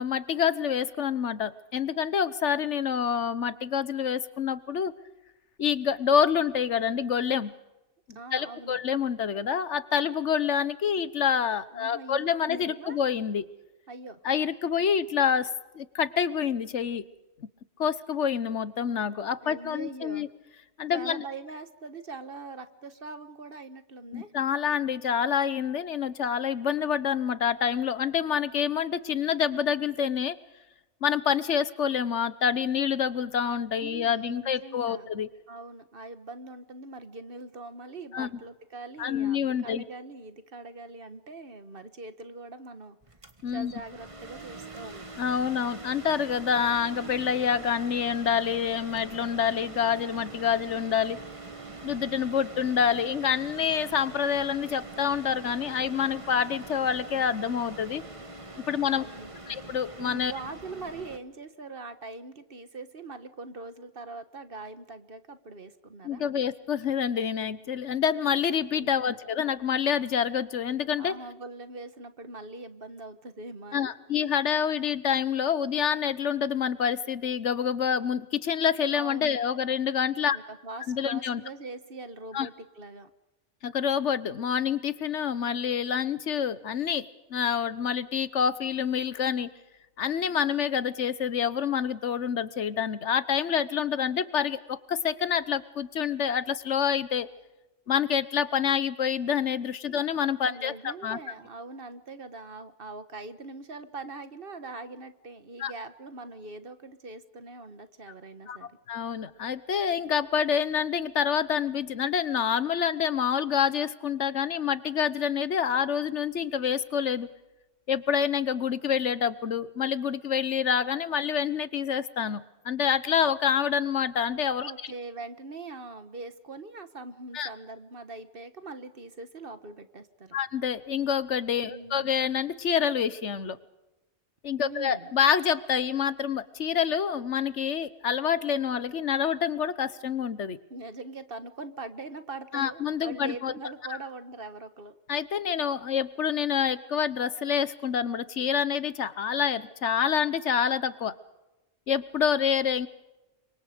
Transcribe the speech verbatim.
మట్టి గాజులు వేసుకోననమాట. ఎందుకంటే ఒకసారి నేను మట్టి గాజులు వేసుకున్నప్పుడు ఈ గ డోర్లుంటాయి గదండీ! గొళ్ళెం. ఆ! తలుపు అవును. గొళ్ళెం ఉంటది గదా! ఆ తలుపు గొళ్ళానికి ఇట్లా ఆహ్, ఆహా! గొళ్ళెం అనేది ఇరుక్కుపోయిందా? ఇరుక్కుపోయింది. అయ్యో! ఆ ఇరుక్కుపోయి ఇట్లా స్ కట్టయిపోయింది చెయ్యి. కోసుకుపోయింది మొత్తం నాకు. అప్పటినుంచి అయ్యయ్యో! అంటే చాలా మన్ భయమేస్తది. చాలా రక్తస్రావం కూడా అయినట్లుంది. చాలా అండి. చాలా అయింది. నేను చాలా ఇబ్బంది పడ్డాననమాట ఆ టైంలో. అంటే మనకేమంటే చిన్న దెబ్బ తగిలితేనే మనం పని చేసుకోలేము. ఆ తడి నీళ్లు తగులుతా ఉంటాయి. అది హ్మ్. ఇంకా నిజంగా. ఎక్కువవుతది. అవును. ఆ ఇబ్బందుంటుంది. మరి గిన్నెలు తోమాలి, ఆ! బట్టలుతకాలి, అన్నీ అవి ఉంటాయి. కడగాలి, ఇది కడగాలి అంటే మరి చేతులు గూడా మనం చాలా హ్మ్. జాగ్రత్తగా చూసుకోవాలి. అవునవును. అంటారు గదా! ఇంక పెళ్ళయ్యాక అన్నీ ఉండాలి. మెట్లుండాలి, గాజులు మట్టి గాజులుండాలి, నుదుటిన బొట్టుండాలి. ఇంక అన్నీ సాంప్రదాయాలన్నీ చెప్తా ఉంటారు గానీ, అయి మనకు పాటించే వాళ్ళకే అర్థమవుతది. ఇప్పుడు మనం అవును. ఇప్పుడు మన గాజులు మరి ఏం చేశారు? ఆ టైంకి తీసేసి మళ్ళీ కొన్ని రోజుల తర్వాత గాయం తగ్గాక అప్పుడు వేసుకున్నారా? ఇంకా వేసుకోలేదండి నేను యాక్చువల్లీ. అంటే అది మళ్ళీ రిపీట్ అవ్వచ్చు కదా! నాకు మళ్ళీ అది జరగొచ్చు. ఎందుకంటే ఆహా! గొళ్ళెం వేసినప్పుడు మళ్ళీ ఇబ్బందవుతదేమో ఆ! అని. ఈ హడావిడి టైంలో ఉదయాన్నే ఎట్లుంటది మన పరిస్థితి గబగబా మున్ కిచెన్‌లోకెళ్ళామంటే అవును. ఒక రెండు గంటల ఇంకా ఫాస్ట్ అందులోనే ఉంటాం. ఫాస్ట్‌గా చేసియాలి ఆ! రోబోటిక్ లాగా. ఒక రోబోట్. మార్నింగ్ టిఫిను, మళ్ళీ లంచు అన్నీ ఆహ్, మళ్ళీ టీ, కాఫీలు, మిల్క్ అని అన్నీ మనమే గదా చేసేది. ఎవరు మనకు తోడుండరు చేయటానికి. ఆ టైంలో ఎట్లుంటదంటే పరిగె ఒక్క సెకన్ అట్లా కూర్చుంటే, అట్లా స్లో అయితే మనకెట్లా పని ఆగిపోయిద్దనే దృష్టితోనే మనం పని చేస్తాం. నిజంగే. ఆహా! అవును. అంతే కదా! ఆవ్ ఆ ఒక ఐదు నిమిషాలు పని ఆగినా అది ఆగినట్టే. ఈ ఆ! గ్యాప్‌లో మనం ఏదో ఒకటి చేస్తూనే ఉండొచ్చు ఎవరైనా సరే. అవును. అయితే ఇంకప్పుడేందంటే ఇంక తర్వాత అనిపించింది. అంటే నార్మల్ అంటే మామూలు గాజేసుకుంటా గానీ, మట్టి గాజులనేది ఆ రోజు నుంచి ఇంక వేసుకోలేదు. ఎప్పుడైనా ఇంక గుడికి వెళ్ళేటప్పుడు, మళ్ళీ గుడికి వెళ్ళి రాగానే మళ్ళీ వెంటనే తీసేస్తాను. అంటే అట్లా ఒక ఆవిడనమాట. అంటే ఎవరో తెలి ఓకే. వెంటనే ఆహ్, వేసుకొని ఆ సం ఆ! సందర్భం అదయిపోయాక మళ్ళీ తీసేసి లోపల పెట్టేస్తారు. అంతే. ఇంకొకటి హ్మ్. ఇంకొకేంటంటే చీరల విషయంలో. ఇంకొక హ్మ్. బాగా చెప్తా ఈ మాత్రం బ చీరలు మనకి అలవాటు లేని వాళ్ళకి నడవటం కూడా కష్టంగా ఉంటది. నిజంగే తన్నుకొని పడ్డైనా ఆ! పడతారు. ముందుకు వాళ్ళు పడిపోతాం. లేపినోళ్ళు ఆ! కూడా ఉండరు ఎవరొకళ్ళు. అయితే నేను ఎప్పుడు నేను ఎక్కువ డ్రెస్సులే యేసుకుంటానన్నమాట. చీరనేది చాలా, చాలా అంటే చాలా తక్కువ. ఎప్పుడో రేరే.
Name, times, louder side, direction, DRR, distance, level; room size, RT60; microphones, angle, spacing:
voice 1, 0.0-4.9 5.6-7.5 8.1-13.5 14.2-17.0 17.8-20.3 20.8-21.2 24.1-30.3 31.0-35.3 38.1-38.3 39.0-39.8 43.4-43.7 45.2-51.2 51.8-58.0 58.7-59.0 59.5-60.3 66.0-71.2 73.7-80.4 80.9-81.4 82.3-82.5 83.6-87.0 87.3-89.5 90.0-97.3 97.9-101.2 105.6-105.7 108.5-108.6 108.9-117.3 117.9-124.7 127.3-127.5 130.3-133.6 134.4-140.6 142.5-143.5 145.1-151.2 151.9-152.9, left 8 dB, 75° left, 15 dB, 1.3 m, -27 dB
voice 2, 8.1-8.8 11.7-13.0 13.9-14.2 19.4-20.3 20.9-24.3 33.8-35.1 35.5-43.0 43.5-45.1 58.9-59.3 60.0-66.3 68.7-69.1 71.0-73.9 78.9-79.4 80.3-83.1 100.5-108.8 124.6-130.4 131.6-132.1 134.6-135.1 140.7-145.0, right 3 dB, 50° right, 11 dB, 1.6 m, -42 dB
sound 1, 43.0-61.2, right 2 dB, 25° right, 1.7 m, -43 dB
29.5 x 25.5 x 5.2 m, 1.0 s
omnidirectional pair, 1.2 m